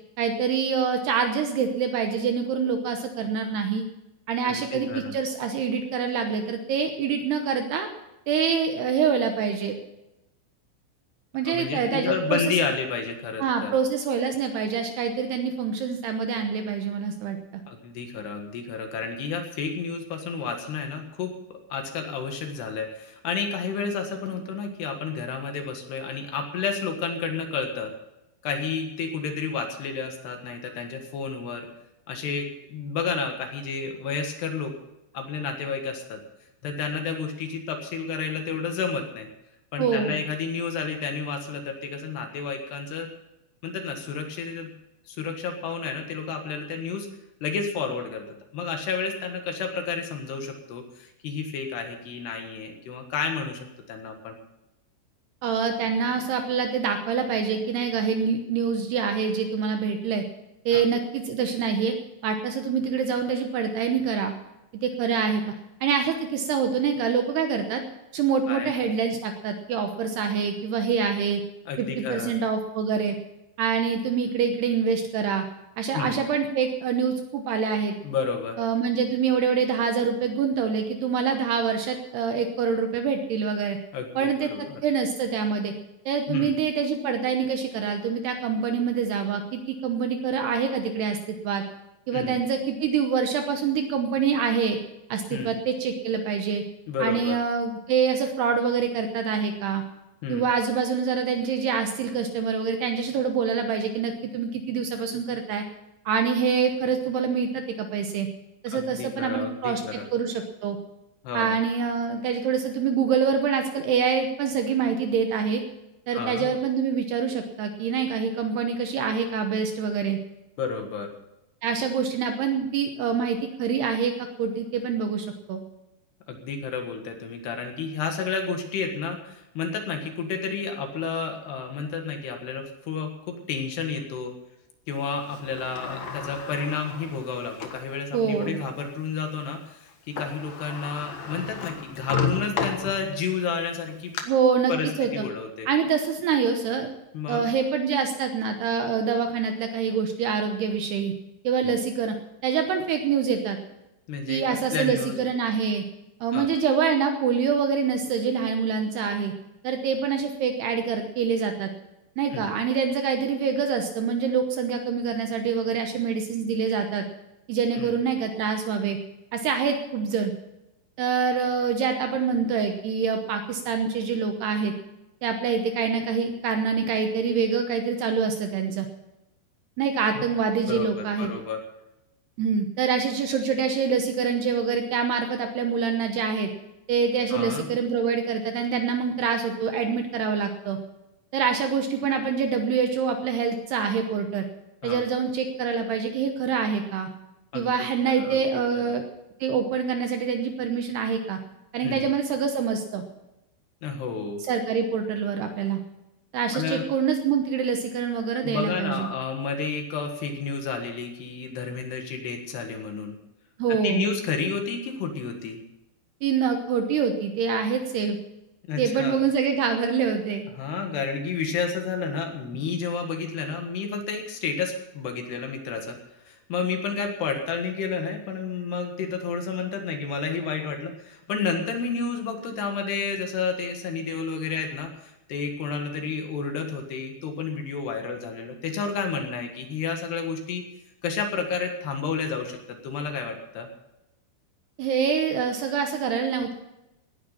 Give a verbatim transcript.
काहीतरी अ, चार्जेस घेतले पाहिजे जेणेकरून लोकं असं करणार नाही आणि असे अगदी कधी खरं. पिक्चर्स असे एडिट करायला लागले, तर ते एडिट न करता ते अ, हे व्हायला पाहिजे. म्हणजे म्हणजे त्या त्याच्यात तिथं बंदी प्रोसेस आली पाहिजे खरंच हां, तर. प्रोसेस व्हायलाच नाही पाहिजे. असे काहीतरी त्यांनी फंक्शन्स त्यामध्ये आणले पाहिजे, मला असं वाटतं. अगदी खरं, अगदी खरं. कारण की ह्या फेक न्यूजपासून वाचणं आहे ना, खूप आजकाल आवश्यक झालंय. आणि काही वेळेस असं पण होतं ना, की आपण घरामध्ये बसलोय आणि आपल्याच लोकांकडनं कळतं. काही ते कुठेतरी वाचलेले असतात, नाहीतर त्यांच्या फोनवर. असे बघा ना, काही जे वयस्कर लोक आपले नातेवाईक असतात, तर त्यांना त्या गोष्टीची तपशील करायला तेवढं जमत नाही. पण हो. त्यांना एखादी न्यूज आली, त्यांनी वाचलं, तर ते कसं नातेवाईकांचं म्हणतात ना, सुरक्षित सुरक्षा पाहून आहे ना, ते लोकं आपल्याला त्या न्यूज लगेच फॉरवर्ड करतात. मग अशा वेळेस त्यांना कशाप्रकारे समजावू शकतो, की ही फेक आहे की नाहीये किंवा काय म्हणू शकतो त्यांना आपण? अ, त्यांना असं आपल्याला ते दाखवायला पाहिजे, की नाही का हे न्यू न्यूज जी आहे, जे तुम्हाला भेटलंय, ते हां, नक्कीच तशी नाहीये. वाटलं तर तुम्ही तिकडे जाऊन त्याची पडताळणी करा, की ते खरं आहे का? आणि असाच एक किस्सा होतो नाही का, लोकं काय करतात, असे काय? मोठमोठे हेडलाईन्स टाकतात, की ऑफर्स आहे किंवा हे आहे, अगदी खरं. पन्नास टक्के ऑफ वगैरे आणि तुम्ही इकडे-इकडे इन्व्हेस्ट करा. अशा हं, अशा पण फेक न्यूज खूप आल्या आहेत. बरोबर. अ, म्हणजे तुम्ही एवढे-एवढे दहा हजार रुपये गुंतवले, की तुम्हाला दहा वर्षात अ, एक करोड रुपये भेटतील वगैरे. अगदी पण ते बरोबर. तथ्य नसतं त्यामध्ये. तर तुम्ही हं, ते त्याची पडताळणी कशी कराल? तुम्ही त्या कंपनीमध्ये जावा, की ती कंपनी खरं आहे का तिकडे अस्तित्वात? किंवा हं, त्यांचं किती दिव वर्षापासून ती कंपनी आहे अस्तित्वात हं. ते चेक केलं पाहिजे. आणि बरोबर. अ, ते असं फ्रॉड वगैरे करतात आहे का? हं, किंवा आजूबाजूला जरा त्यांचे जे असतील कस्टमर वगैरे त्यांच्याशी थोडं बोलायला पाहिजे, की नक्की तुम्ही किती दिवसापासून करताय आणि हे खरंच तुम्हाला मिळतात आहे का पैसे? तसं अगदी तसं पण खरं, आपण अगदी क्रॉस चेक खरं. करू शकतो. हां, आणि अ, त्याचे थोडंसं तुम्ही Googleवर पण आजकाल एआय पण सगळी माहिती देत आहे. तर हां. त्याच्यावर पण तुम्ही विचारू शकता, की नाही का ही कंपनी कशी आहे का बेस्ट वगैरे. बरोबर. अशा गोष्टींनी आपण ती अ, माहिती खरी आहे का खोटी ते पण बघू शकतो. अगदी खरं बोलताय तुम्ही. कारण की ह्या सगळ्या गोष्टी आहेत ना, म्हणतात ना, की कुठेतरी आपलं अ, म्हणतात ना, की आपल्याला फु खूप टेन्शन येतो किंवा आपल्याला त्याचा परिणामही भोगावा लागतो. काही वेळेस हो. आपण एवढे घाबरटून जातो ना, की काही लोकांना म्हणतात ना, की घाबरूनच त्यांचा जीव जाण्यासारखी हो, नक्कीच परिस्थिती होतं. ओढवते. आणि तसंच नाही हो सर. अ, मग हे पण जे असतात ना, आता अ, दवाखान्यातल्या काही गोष्टी आरोग्याविषयी किंवा हं, लसीकरण, त्याच्या पण फेक न्यूज येतात, म्हणजे की कसल्या असं-असं न्यूज? लसीकरण आहे. अ, हां, म्हणजे जेव्हा आहे ना, पोलिओ वगैरे नसतं, जे लहान मुलांचं आहे, तर ते पण असे फेक ॲड कर केले जातात, नाही का? हं, आणि त्यांचं काहीतरी वेगळंच असतं. म्हणजे लोकसंख्या कमी करण्यासाठी वगैरे असे मेडिसिन्स दिले जातात, की हं. जेणेकरून नाही का त्रास व्हावे. असे आहेत खूप जण. तर अ, जे आता आपण म्हणतोय, की अ, पाकिस्तानचे जे लोकं आहेत, ते आपल्या इथे काही ना काही कारणाने काहीतरी वेगळं काहीतरी चालू असतं त्यांचं. नाही का, आतंकवादी जे लोकं बरोबर, आहेत. बरोबर. हं. तर असे जे छोटे-छोटे असे लसीकरणचे वगैरे त्यामार्फत आपल्या मुलांना जे आहेत, ते ते असे हां, लसीकरण प्रोव्हाईड करतात आणि त्यांना मग त्रास होतो, ॲडमिट करावं लागतं. तर अशा गोष्टी पण आपण जे डब्ल्यू एच ओ आपलं हेल्थचं आहे पोर्टल, हां. त्याच्यावर जाऊन चेक करायला पाहिजे, की हे खरं आहे का? किंवा अगदी ह्यांना खरं, इथे अगदी खरं. अ, ते ओपन करण्यासाठी त्यांची परमिशन आहे का? कारण हं. त्याच्यामध्ये सगळं समजतं. हो. सरकारी पोर्टलवर आपल्याला. तर असे पण चेक करूनच मग तिकडे लसीकरण वगैरे द्यायला बघा ना, पाहिजे. अ, मध्ये एक अ, फेक न्यूज आलेली, की धर्मेंद्रची डेथ झाली म्हणून. तर हो. ती न्यूज खरी होती की खोटी होती? ती न खोटी होती. ते आहेच सेफ. ते पण अच्छा. बघून सगळे घाबरले होते. हां, कारण की विषय असा झाला ना, मी जेव्हा बघितलं ना, मी फक्त एक स्टेटस बघितलेला मित्राचा. मग मी पण काय पडताळणी केलं नाही, पण मग तिथं थोडंसं म्हणतात ना, की मलाही वाईट वाटलं. पण नंतर मी न्यूज बघतो त्यामध्ये जसं ते सनी देओल वगैरे आहेत ना, ते कोणाला तरी ओरडत होते. तो पण व्हिडिओ व्हायरल झालेला. त्याच्यावर काय म्हणणं आहे, की ह्या सगळ्या गोष्टी कशाप्रकारे थांबवल्या जाऊ शकतात? तुम्हाला काय वाटतं? हे अ, सगळं असं करायला नव्हतं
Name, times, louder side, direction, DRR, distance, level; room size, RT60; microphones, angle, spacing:
voice 1, 0.2-3.8 4.3-7.9 8.3-9.7 11.3-12.4 13.4-17.4 39.8-40.2 55.4-60.2 60.7-61.9 62.2-64.3 64.8-65.4 65.8-67.8 68.1-71.4 71.8-73.2 73.6-75.4 75.8-77.9 78.6-83.8 84.2-85.7 86.1-91.2 91.4-91.6 92.1-94.8 95.1-96.6 97.0-99.8 100.3-105.6 106.1-108.3 108.6-110.8 111.3-115.6 116.1-120.2 121.6-124.1 124.4-125.6 138.1-138.6 144.3-144.7 145.0-145.2 145.7-146.9 147.3-151.1 151.4-152.2 152.4-153.6 154.3-155.8 156.2-159.3 159.6-161.7 162.2-167.0 167.5-169.0 169.3-170.3 171.0-174.7 175.2-178.9 179.8-181.3 182.4-186.5 186.9-190.8 191.3-194.5 194.8-197.1 197.5-199.0 199.4-201.4 201.7-203.0 204.5-205.8 206.3-209.1 213.6-214.1 216.2-218.2 218.8-220.5 244.8-246.5, right 6 dB, 75° right, 6 dB, 2.7 m, -25 dB
voice 2, 4.4-5.2 11.5-13.7 17.7-21.3 21.7-27.9 28.4-31.7 32.1-34.7 35.1-36.2 36.6-39.3 39.7-43.1 43.6-44.7 45.1-47.1 47.4-48.3 48.5-54.4 60.7-60.8 68.5-68.7 71.7-72.3 75.9-76.2 78.0-78.6 83.9-84.8 86.3-86.5 92.1-92.4 95.3-95.5 96.9-97.4 100.2-100.4 108.7-110.1 111.2-111.6 116.1-116.5 120.6-121.1 126.3-134.3 134.9-144.2 144.7-145.7 147.1-147.4 151.6-151.7 154.1-154.4 154.7-155.1 156.3-156.5 162.3-162.5 167.7-167.9 180.2-180.3 180.7-181.6 187.3-187.7 194.8-195.0 197.5-198.4 198.9-199.0 201.8-202.1 203.8-204.4 206.5-206.9 208.4-213.2 213.7-215.6 218.7-219.2 220.5-226.0 226.3-240.6 241.0-243.7, left 5 dB, 65° left, 4 dB, 3.4 m, -31 dB
Sliding door, 135.3-137.9 138.5-138.6 139.9-140.0 140.2-143.3 143.8-144.2, left 6 dB, 90° left, 1.5 m, -32 dB
18.0 x 10.5 x 5.7 m, 0.92 s
omnidirectional pair, 5.6 m